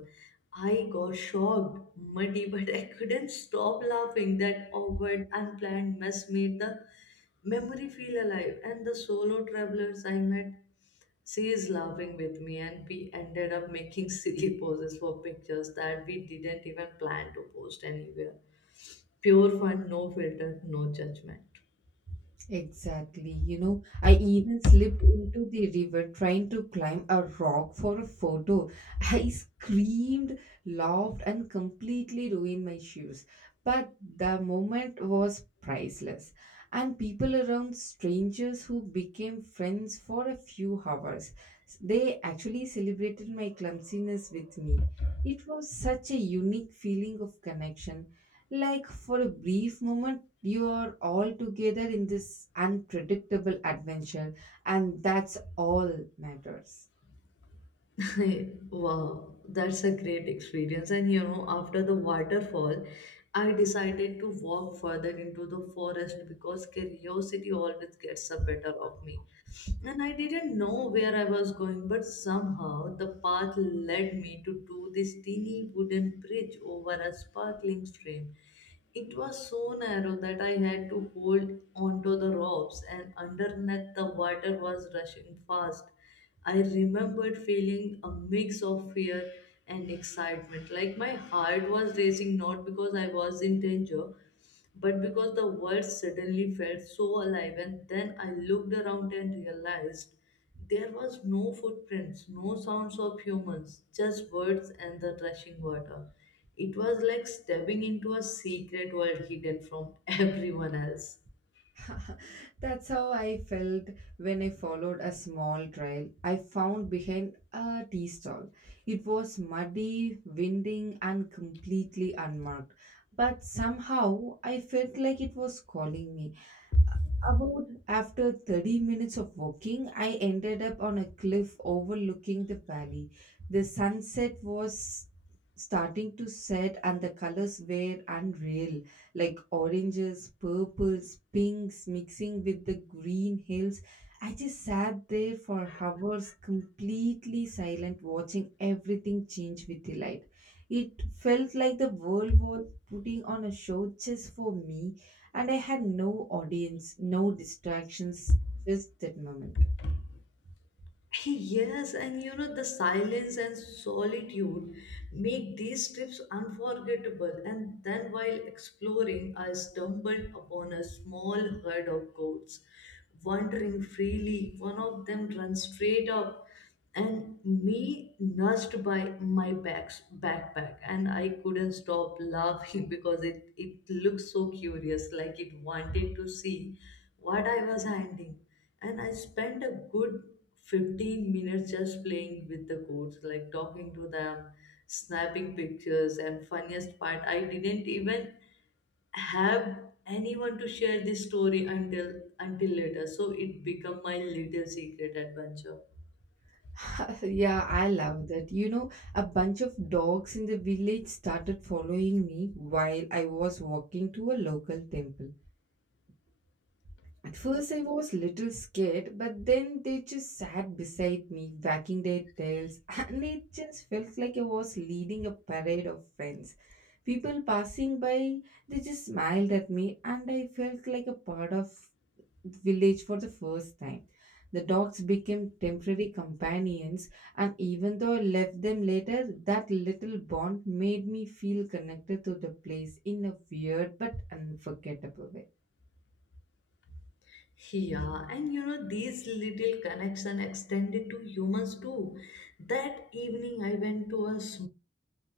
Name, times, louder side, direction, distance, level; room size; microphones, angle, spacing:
voice 1, 0.0-7.0 7.4-10.6 11.3-18.4 18.8-21.4 24.6-24.8 44.8-45.2 58.0-69.2 69.5-85.9 86.4-94.2 94.7-100.0 100.7-106.1 106.6-111.1 126.7-127.2 145.7-145.8 158.3-158.4 159.8-160.0 161.1-176.7 176.9-188.4 188.8-190.3 190.7-194.5 194.9-198.4 199.1-205.8 247.3-254.7, left 3 dB, 85° left, 0.5 m, -32 dB
voice 2, 22.5-44.8 45.2-48.0 48.5-50.2 50.4-56.7 111.8-126.7 127.2-135.0 135.7-150.9 151.2-152.6 152.9-158.3 158.7-159.5 206.8-215.3 217.3-231.7 232.4-245.4, right 2 dB, 40° right, 0.6 m, -32 dB
2.8 x 2.7 x 2.3 m
head